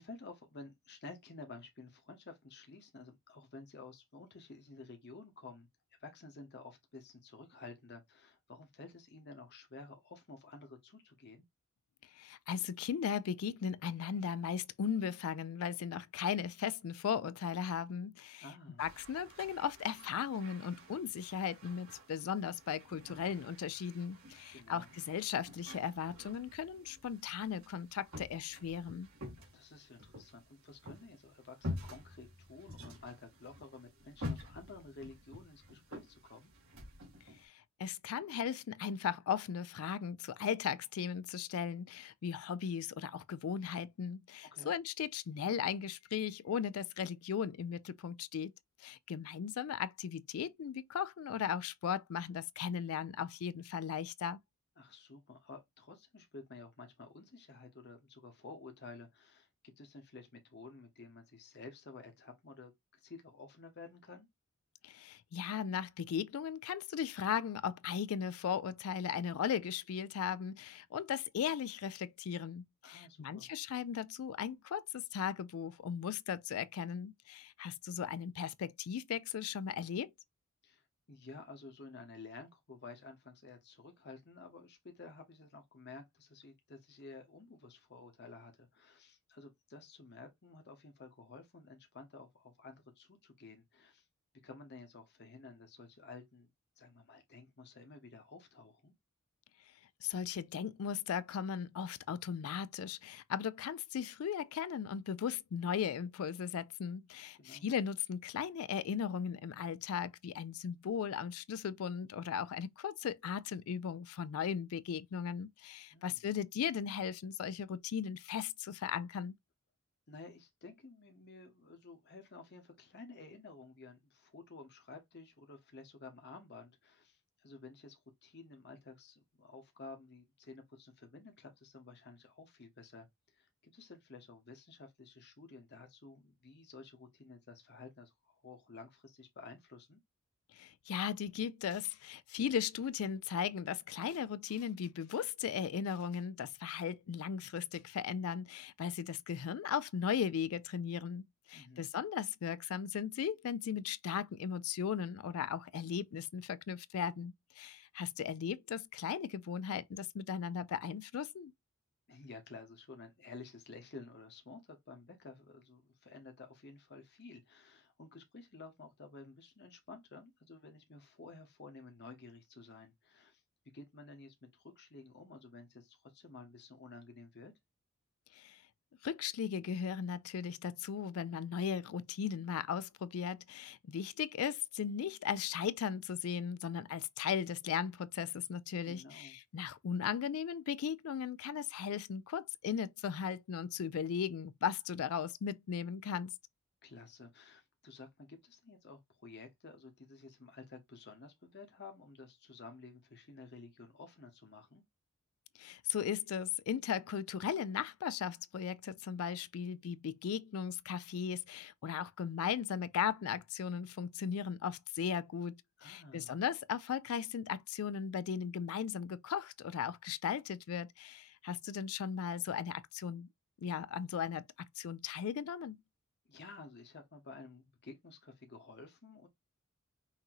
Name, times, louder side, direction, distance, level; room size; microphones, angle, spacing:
voice 1, 0.0-5.7 6.0-11.4 18.4-18.8 24.5-24.9 29.4-36.5 44.5-44.7 54.8-64.3 72.8-73.5 80.6-80.8 81.1-94.0 94.4-96.5 96.8-98.9 107.3-107.7 115.9-116.2 120.1-140.0 151.5-151.9 162.1-173.4 173.7-177.5 188.8-189.4 196.8-204.8 215.8-216.3 226.3-229.3, left 3 dB, 55° left, 0.9 m, -53 dB
voice 2, 12.1-18.5 18.8-29.1 37.4-48.5 48.8-54.4 64.8-80.1 100.0-119.4 140.5-151.2 151.5-161.5 178.3-178.6 179.0-196.3 205.6-223.3 223.6-225.8, left 8 dB, 90° left, 0.4 m, -37 dB
sound 1, 18.8-37.4, left 2 dB, 75° right, 2.0 m, -49 dB
5.7 x 2.7 x 2.9 m
head